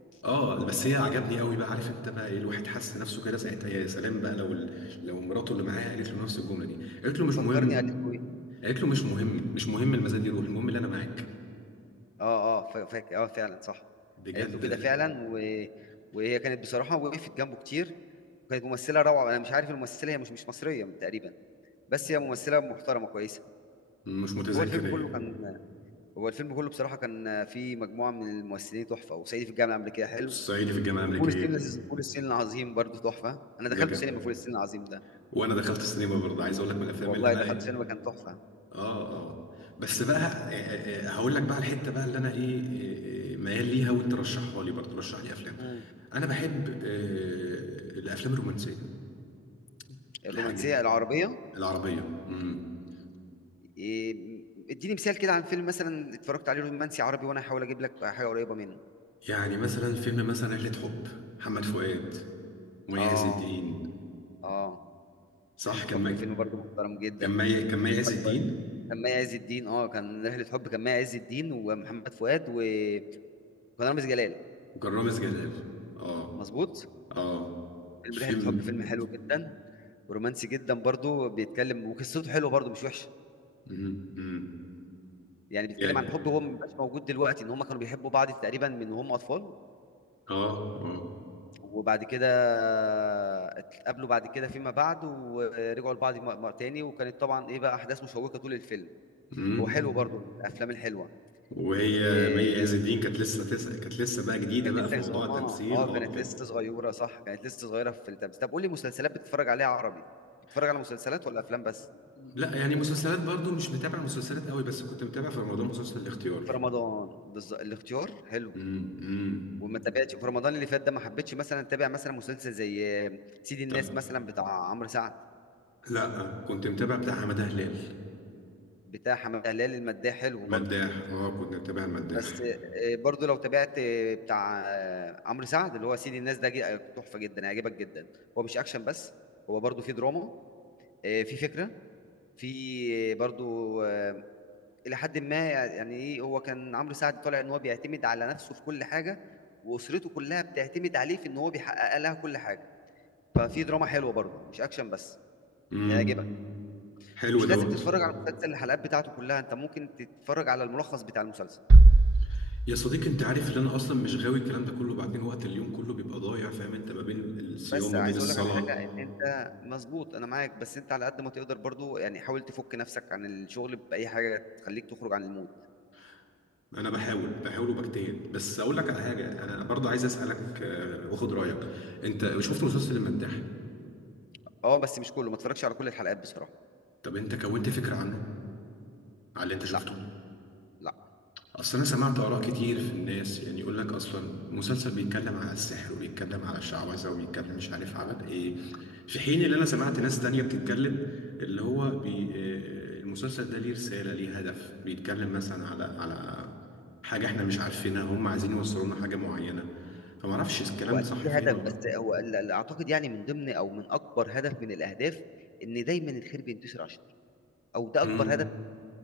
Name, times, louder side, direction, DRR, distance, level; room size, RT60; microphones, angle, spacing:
voice 1, 0.2-7.8 8.6-11.3 14.2-14.9 24.1-25.1 30.3-31.5 33.7-34.1 35.3-37.5 38.7-48.8 49.9-50.0 50.3-50.7 51.6-52.6 59.2-62.2 62.9-63.8 65.6-66.2 67.2-68.5 74.8-75.6 76.0-76.3 77.1-77.5 78.1-78.6 83.7-84.5 85.8-86.0 90.3-91.1 99.3-99.7 101.5-106.2 110.5-110.6 112.2-116.5 118.5-119.5 123.7-123.9 125.8-127.9 130.4-132.4 155.7-156.1 157.2-157.7 162.3-168.7 176.0-176.2 176.7-183.4 187.0-188.3 189.3-190.0 191.5-206.5 207.0-211.7 218.0-218.3, left 1 dB, 70° left, 4 dB, 2.1 m, -31 dB
voice 2, 7.5-8.2 12.2-13.8 14.3-15.7 16.1-17.9 18.5-21.3 21.9-23.4 24.5-25.6 26.2-30.4 31.2-35.0 37.0-38.4 45.6-45.8 50.2-51.4 53.8-58.8 63.0-63.5 64.4-64.8 65.6-65.8 66.2-67.4 68.2-68.4 68.9-73.0 73.8-74.4 76.4-76.9 78.0-79.5 80.1-83.1 85.5-89.5 91.6-93.5 93.8-98.9 99.6-101.1 102.1-102.8 104.6-110.0 110.5-111.8 116.5-118.5 119.6-123.2 123.5-125.1 128.9-130.6 132.1-138.1 138.4-139.1 139.5-140.3 141.0-141.7 142.4-144.2 144.8-149.2 149.6-152.6 153.3-155.1 155.9-156.2 157.4-157.6 157.9-158.1 158.4-159.9 160.3-161.5 167.7-175.5 184.6-186.5 189.7-189.8 190.8-190.9 197.9-198.2 210.9-211.6 211.8-215.2 215.6-217.0 217.7-218.4, left 5 dB, 40° left, 16 dB, 0.5 m, -31 dB
Bass drum, 161.7-163.4, right 2 dB, 75° right, 0.6 m, -19 dB
22.0 x 20.5 x 9.8 m, 2.6 s
head